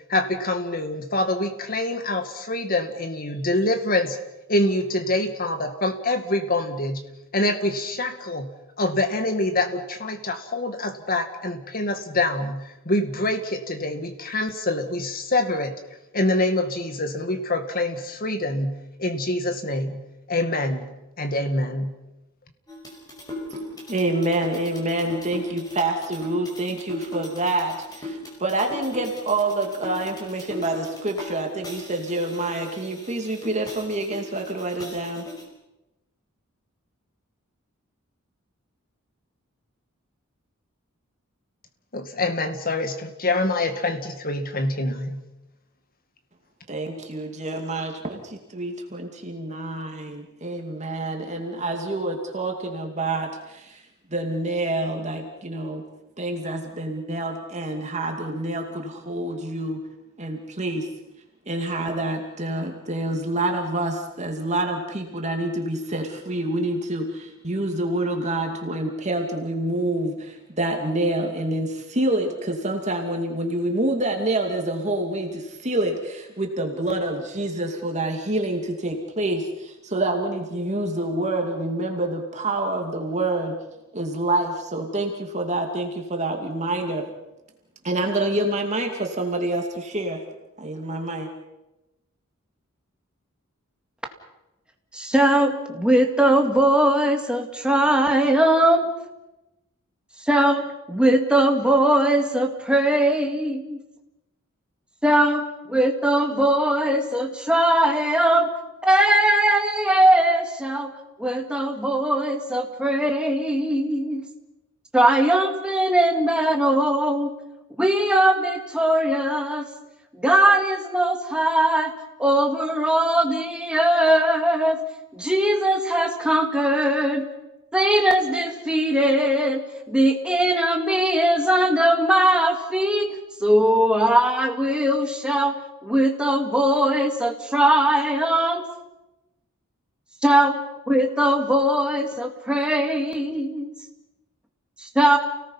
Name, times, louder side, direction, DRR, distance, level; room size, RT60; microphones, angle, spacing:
voice 1, 0.1-4.2 4.5-7.0 7.3-15.7 16.1-20.9 21.2-21.9 41.9-45.2, left 2 dB, 45° left, 7 dB, 2.1 m, -25 dB
sound 1, 22.7-31.3 31.6-35.4, left 1 dB, 20° left, 5.5 m, -38 dB
voice 2, 23.9-35.3 46.7-53.8 54.1-55.8 56.2-59.8 60.2-60.9 61.5-83.6 83.9-87.1 87.8-90.2 90.6-91.3, right 2 dB, 35° right, 2 dB, 2.5 m, -27 dB
voice 3, 94.9-98.9 100.3-103.8 105.0-108.5 108.8-110.9 111.2-114.2 114.9-117.3 117.8-119.7 120.1-121.9 122.2-124.8 125.1-127.3 127.7-133.1 133.4-135.6 135.8-138.7 140.2-143.8 144.8-145.2, right 1 dB, 5° right, 3 dB, 2.1 m, -20 dB
30.0 x 18.0 x 5.6 m, 0.96 s
head